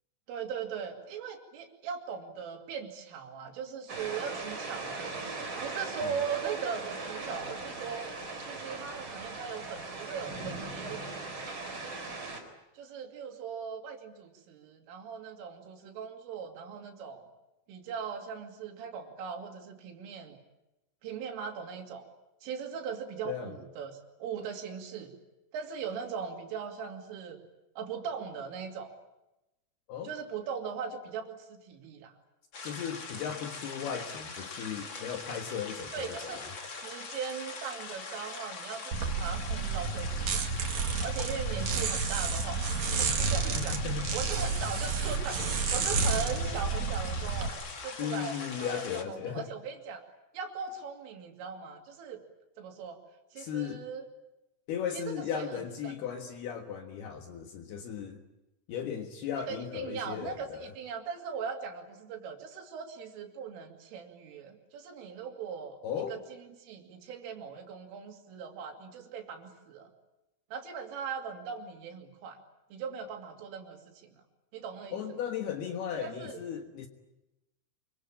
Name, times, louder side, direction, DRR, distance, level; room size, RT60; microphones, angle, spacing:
voice 1, 0.3-5.1 5.6-8.1 8.4-11.4 12.8-17.3 17.7-20.4 21.0-22.1 22.4-25.1 25.5-27.4 27.8-28.9 30.0-32.1 35.9-40.5 41.0-43.8 44.1-47.5 47.8-50.0 50.3-52.2 52.6-53.0 53.3-54.1 54.9-55.9 59.4-65.8 66.1-66.2 66.6-69.9 70.5-72.4 72.7-74.1 74.5-75.0 76.0-76.4, right 6 dB, 75° right, 4 dB, 5.0 m, -39 dB
sound 1, 3.9-12.4, right 3 dB, 25° right, 3.9 m, -39 dB
sound 2, 32.5-49.0, left 4 dB, 45° left, 1.6 m, -42 dB
voice 2, 32.6-36.5 43.4-44.1 46.8-46.9 48.0-49.5 53.4-53.8 54.7-58.2 58.7-60.7 65.8-66.2 74.9-76.9, left 8 dB, 65° left, 5 dB, 2.9 m, -36 dB
sound 3, 38.9-47.5, right 5 dB, 50° right, 2.1 m, -30 dB
26.5 x 23.5 x 8.7 m, 0.94 s
omnidirectional pair, 6.0 m